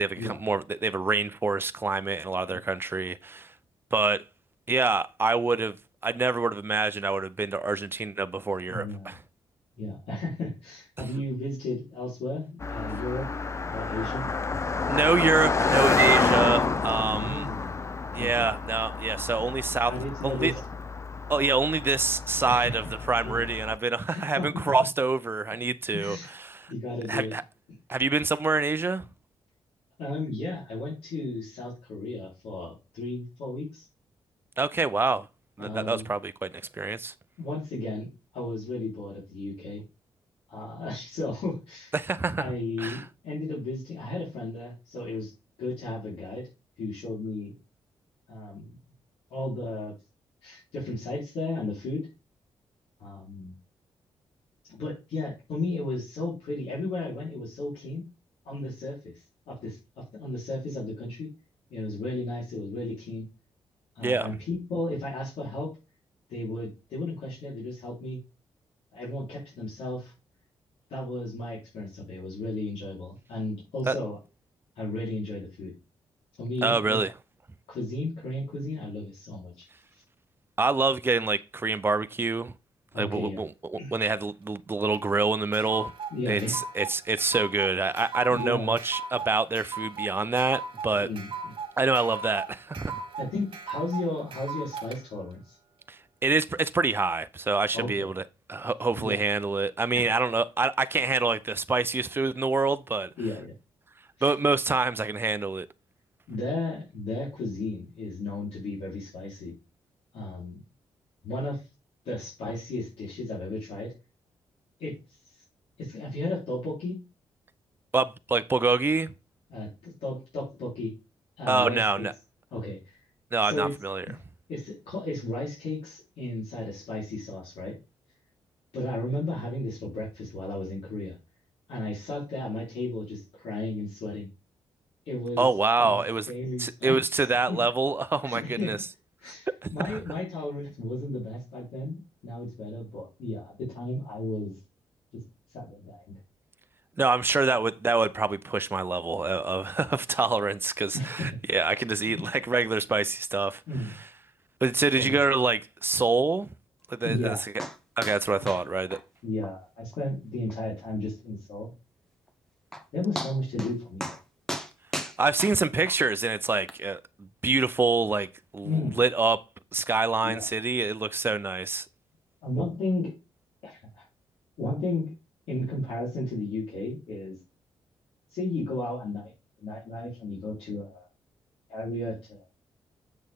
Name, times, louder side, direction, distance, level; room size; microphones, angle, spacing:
voice 1, 0.0-3.5 3.9-4.2 4.7-5.8 6.0-9.2 14.9-17.5 18.1-19.9 20.2-20.5 21.3-26.7 27.1-27.4 27.9-29.1 34.6-35.2 35.6-37.1 41.9-42.5 42.8-43.0 64.0-64.3 73.9-74.0 76.6-77.1 80.6-82.5 83.0-85.9 86.3-91.1 91.8-93.0 95.9-98.2 98.5-103.1 104.2-105.7 117.9-119.1 121.5-122.1 123.3-124.0 135.4-136.3 136.6-138.8 139.6-140.0 147.0-153.6 154.6-156.5 156.9-157.4 158.0-159.0 165.0-169.4 169.7-171.9, right 3 dB, 25° right, 0.6 m, -26 dB
voice 2, 8.7-9.2 9.7-13.3 13.6-14.3 16.9-17.8 18.1-18.5 19.9-20.5 22.5-22.8 23.2-23.4 24.1-24.5 25.9-26.3 26.7-27.4 30.0-33.9 35.6-36.1 37.4-39.8 40.5-41.9 42.4-45.3 45.6-46.5 46.8-47.5 48.3-48.8 49.3-49.9 50.4-52.1 53.0-53.5 54.7-58.0 58.5-61.3 61.7-63.3 64.0-65.7 66.3-68.2 68.9-70.1 70.9-74.2 74.8-75.7 76.4-77.0 77.7-79.7 82.9-83.4 83.8-83.9 86.1-86.5 88.3-88.7 90.9-91.5 93.2-95.6 97.7-98.1 99.0-99.2 99.9-100.1 103.2-103.5 104.2-104.3 106.3-109.5 110.1-110.6 111.2-111.6 112.1-113.9 114.8-115.0 115.8-117.0 119.5-120.9 121.4-122.1 122.5-123.0 123.4-123.7 124.1-124.2 124.5-127.8 128.7-131.2 131.7-134.3 135.1-135.5 135.8-136.0 136.3-137.0 137.5-137.6 138.2-138.7 139.2-144.6 145.1-145.2 145.5-146.2 150.9-151.4 152.1-152.3 153.7-153.9 155.0-155.1 157.0-157.4 158.4-158.5 159.2-161.7 162.9-164.1 168.6-169.0 170.2-170.5 172.4-173.1 173.6-174.0 174.6-175.1 175.5-177.4 178.3-179.3 179.6-181.1 181.7-182.4, left 2 dB, 85° left, 3.8 m, -34 dB
Car passing by, 12.6-23.8, left 4 dB, 30° left, 0.5 m, -29 dB
sound 1, 84.9-95.0, right 5 dB, 60° right, 1.7 m, -37 dB
sound 2, 157.6-157.8 158.0-158.2 158.5-158.6 158.9-159.0 159.4-159.5 159.9-160.0 160.5-160.6 162.3-162.4 162.7-162.9 163.2-163.7 164.0-164.2 164.5-166.0 166.7-166.8, equal, 5° left, 1.1 m, -35 dB
7.7 x 6.3 x 3.6 m
cardioid pair, 80°, 10 cm